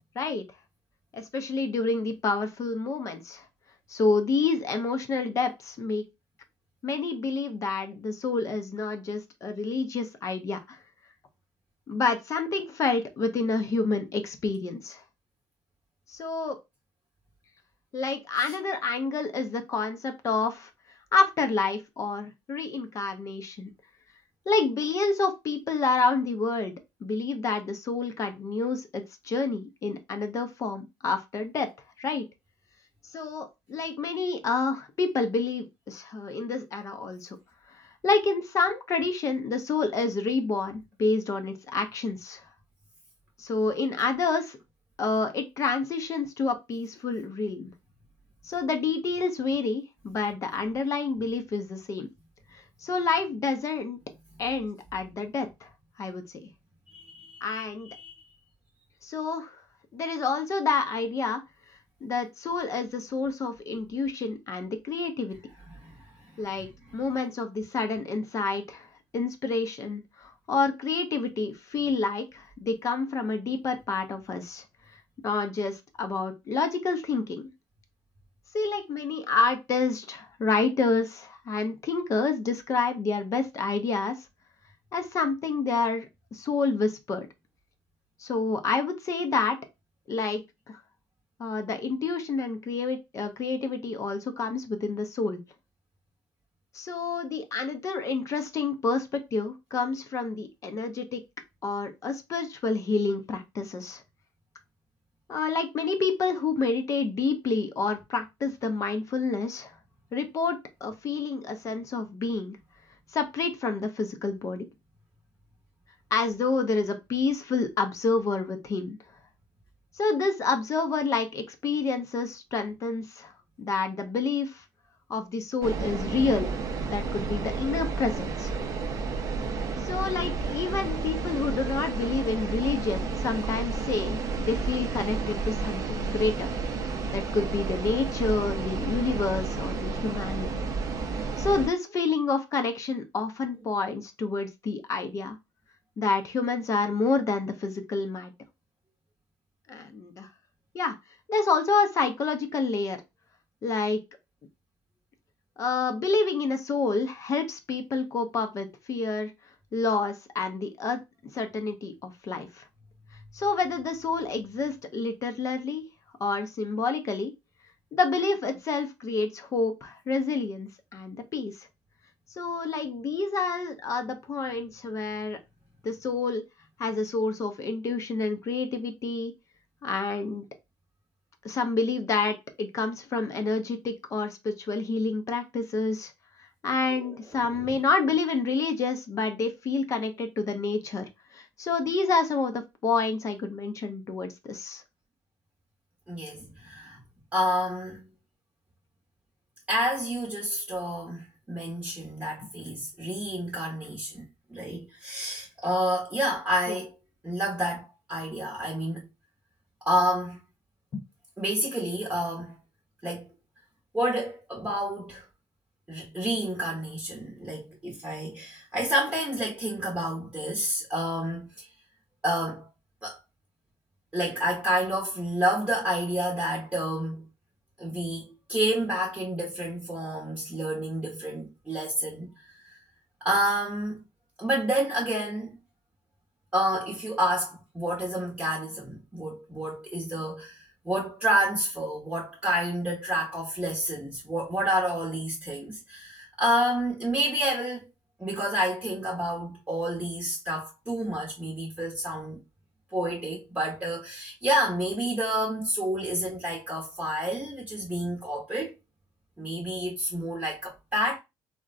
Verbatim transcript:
right? Especially during the powerful moments. So, these emotional depths make many believe that the soul is not just a religious idea, but something felt within a human experience. So, like another angle is the concept of afterlife or reincarnation. Like billions of people around the world believe that the soul continues its journey in another form after death, right? So, like many uh, people believe uh, in this era also. Like in some tradition, the soul is reborn based on its actions. So, in others, uh, it transitions to a peaceful realm. So, the details vary, but the underlying belief is the same. So, life doesn't end at the death, I would say. And so, there is also the idea that soul is the source of intuition and the creativity, like moments of the sudden insight, inspiration, or creativity feel like they come from a deeper part of us, not just about logical thinking. See, like many artists, writers, and thinkers describe their best ideas as something their soul whispered. So, I would say that, like, uh, the intuition and creavi- uh, creativity also comes within the soul. So, the another interesting perspective comes from the energetic or a spiritual healing practices. Uh, like many people who meditate deeply or practice the mindfulness report a feeling a sense of being separate from the physical body, as though there is a peaceful observer within. So this observer like experiences strengthens that the belief of the soul is real, that could be the inner presence. So, like, even people who do not believe in religion sometimes say they feel connected to something greater. That could be the nature, the universe, or the humanity. So, this feeling of connection often points towards the idea that humans are more than the physical matter. And uh, yeah, there's also a psychological layer. Like, Uh, believing in a soul helps people cope up with fear, loss, and the uncertainty of life. So, whether the soul exists literally or symbolically, the belief itself creates hope, resilience, and the peace. So, like these are, are the points where the soul has a source of intuition and creativity, and some believe that it comes from energetic or spiritual healing practices, and some may not believe in religious but they feel connected to the nature. So these are some of the points I could mention towards this. Yes. Um, as you just um mentioned that phase, reincarnation, right? Uh, yeah, Yeah. I love that idea. I mean, um, basically, um, like, what about re- reincarnation? Like, if I, I sometimes like think about this. Um, um, like I kind of love the idea that um, we came back in different forms, learning different lesson. Um, but then again, uh, if you ask what is a mechanism, what what is the what transfer, what kind of track of lessons, what what are all these things? Um, maybe I will, because I think about all these stuff too much. Maybe it will sound poetic, but uh, yeah, maybe the soul isn't like a file which is being copied. Maybe it's more like a pattern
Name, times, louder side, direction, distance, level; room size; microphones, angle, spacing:
voice 1, 1.1-3.4 3.9-6.0 6.8-10.8 11.9-15.0 16.1-16.6 17.9-20.7 21.1-23.7 24.5-26.7 27.0-31.7 32.0-32.2 33.1-37.4 37.7-42.4 43.4-44.6 45.0-47.7 48.4-52.1 52.5-54.0 54.4-55.7 56.0-56.2 57.4-57.9 59.0-59.6 59.9-61.4 62.0-65.4 66.4-66.7 66.9-68.9 69.1-74.6 75.2-77.5 78.5-84.2 84.9-86.1 86.3-87.3 88.2-89.6 90.1-90.4 90.7-90.8 91.4-95.4 96.7-101.2 101.6-104.0 105.3-109.7 110.1-112.6 113.1-114.7 116.1-119.0 119.9-123.3 123.6-124.6 125.1-126.5 126.9-128.5 129.8-136.5 136.8-140.5 141.1-145.4 146.0-148.3 149.7-150.3 150.7-151.0 151.3-153.0 153.6-154.0 155.6-159.3 159.7-161.0 161.3-162.6 163.3-165.8 166.2-167.3 167.9-171.7 172.3-175.4 175.8-176.4 176.8-179.3 179.8-180.5 181.4-186.1 186.4-194.8 202.4-202.5 206.7-206.8 210.9-211.0, left 4 dB, 35° left, 0.5 m, -28 dB
voice 2, 56.9-57.4 57.9-58.1 65.8-66.0 66.4-66.5 187.6-187.7 196.1-197.0 197.3-198.0 199.7-204.2 204.5-206.9 207.2-209.1 209.8-210.4 211.4-212.5 213.0-213.3 213.9-215.2 215.9-221.7 222.2-222.7 223.0-223.2 224.1-227.2 227.8-232.8 233.2-234.0 234.4-235.5 236.5-247.8 248.2-252.4 252.9-258.7 259.4-261.2, equal, 10° right, 0.8 m, -29 dB
sound 1, 125.6-141.7, right 4 dB, 40° right, 0.5 m, -31 dB
3.7 x 2.1 x 2.4 m
cardioid pair, 145°, 9 cm